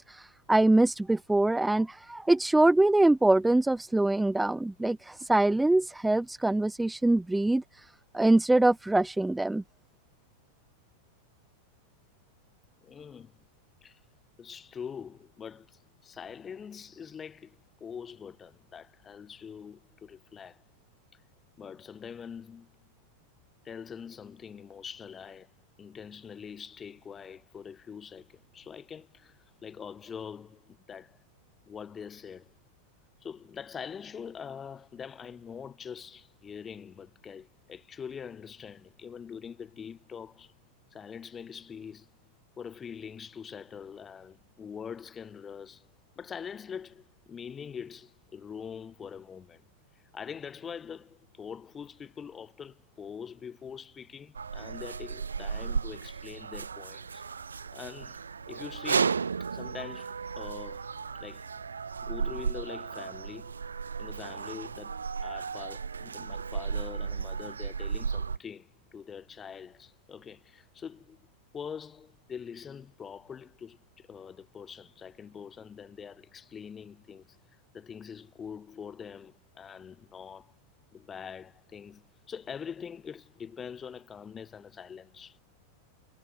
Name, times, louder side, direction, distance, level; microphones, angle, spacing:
voice 1, 0.0-9.6, right 2 dB, 5° right, 0.7 m, -24 dB
voice 2, 12.8-13.4 13.8-14.0 14.4-20.6 21.6-22.7 23.6-25.5 25.8-31.2 31.7-32.5 33.2-40.5 40.9-42.1 42.6-45.9 46.2-49.6 50.1-57.2 57.7-58.2 58.5-60.9 61.2-61.5 62.0-63.6 64.0-71.2 71.5-77.4 77.7-80.5 80.9-85.4, left 7 dB, 20° left, 4.9 m, -44 dB
sound 1, 54.3-68.4, right 5 dB, 75° right, 1.1 m, -34 dB
figure-of-eight pair, 90°, 0 cm